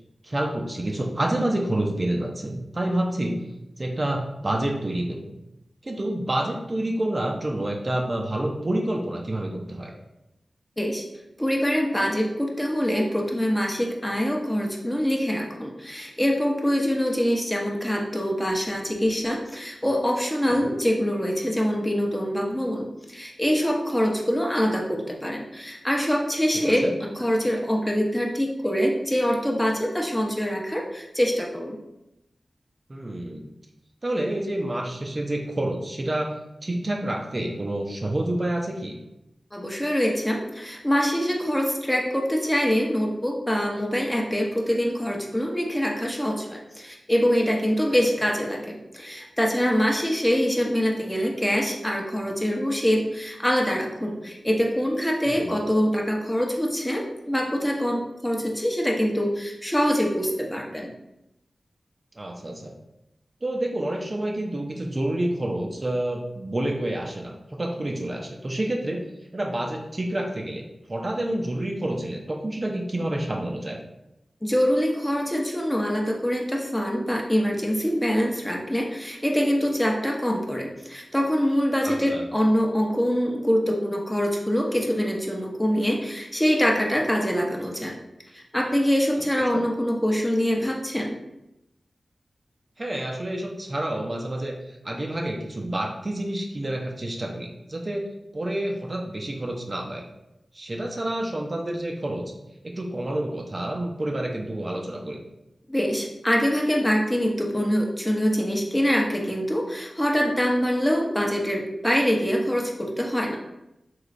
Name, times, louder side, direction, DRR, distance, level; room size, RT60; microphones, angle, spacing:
voice 1, 0.2-3.5 3.8-5.3 5.8-9.9 20.6-20.7 26.7-26.9 32.9-33.4 34.0-39.0 55.2-55.5 62.2-62.7 63.4-69.1 69.3-73.8 81.8-82.3 89.5-89.6 92.8-98.1 98.3-100.1 100.5-102.2 102.6-105.2, right 1 dB, 40° right, 1 dB, 0.4 m, -28 dB
voice 2, 11.4-31.8 39.5-60.9 74.4-88.0 88.3-91.2 105.7-113.4, equal, 15° left, 0 dB, 0.7 m, -24 dB
3.1 x 3.0 x 2.5 m, 0.89 s
cardioid pair, 45°, 0 cm